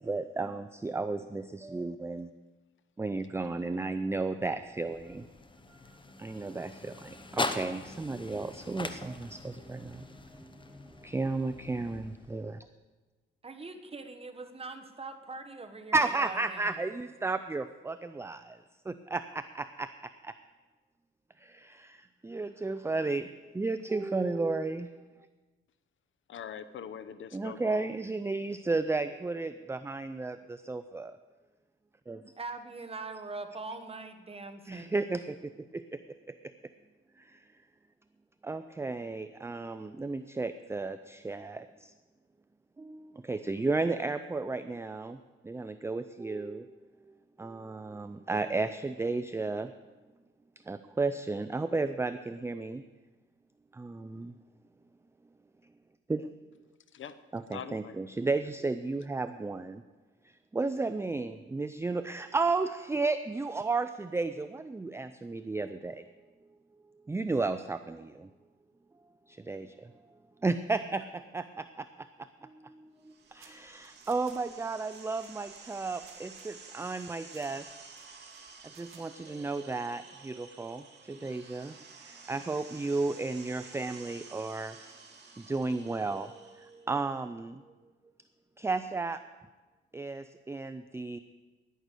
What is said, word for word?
but um, she always misses you when when you're gone, and I know that feeling. I know that feeling. Okay, somebody else. Who else am I supposed to bring up? Kiama, Karen, Lyra. Are you kidding? It was nonstop party over here. You stop your fucking lies. You're too funny. You're too funny, Lori. All right, put away the disco. Okay, she needs to like put it behind the, the sofa. Abby and I were up all night dancing. Okay, um, let me check the chat. Okay, so you're in the airport right now. They're gonna go with you. Um, I asked your Deja a question. I hope everybody can hear me. Um, yep. Okay, thank you. Shadeja said you have one. What does that mean? Miss Uni- Oh, shit, you are Shadeja. Why didn't you answer me the other day? You knew I was talking to you. Shadeja. Oh, my God, I love my cup. It sits on my desk. I just want you to know that, beautiful Shadeja. I hope you and your family are doing well. Um, Cash App is in the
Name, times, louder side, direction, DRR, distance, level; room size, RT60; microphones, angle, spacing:
voice 1, 0.1-2.3 3.0-5.0 6.2-6.7 7.4-9.1 9.7-9.8 11.0-12.5 15.9-18.4 19.1-19.2 19.8-19.9 22.2-23.2 23.6-24.9 27.3-30.4 30.7-31.1 32.1-32.2 34.7-35.2 38.5-41.0 41.2-41.6 43.3-45.2 45.5-46.6 47.4-49.7 50.7-52.8 53.8-54.3 56.1-56.2 57.3-59.7 60.6-65.9 67.1-68.0 69.5-69.6 70.4-71.0 71.3-71.4 73.6-73.8 74.1-77.6 78.8-80.8 81.1-81.7 82.3-84.7 85.5-86.3 86.9-87.5 88.6-89.2 89.9-91.2, right 3 dB, 10° right, 11 dB, 0.4 m, -32 dB
sound 1, 4.4-12.6, left 3 dB, 25° left, 0.9 m, -41 dB
voice 2, 13.4-16.8 32.4-35.0, right 3 dB, 30° right, 6 dB, 1.3 m, -42 dB
voice 3, 26.3-27.9 56.9-57.2 57.5-58.0, left 8 dB, 65° left, 12 dB, 0.8 m, -43 dB
sound 2, 73.1-86.8, right 5 dB, 55° right, 2.6 m, -51 dB
sound 3, 73.1-79.3, right 6 dB, 75° right, 1.9 m, -61 dB
11.0 x 10.5 x 8.1 m, 1.3 s
cardioid pair, 115°, 21 cm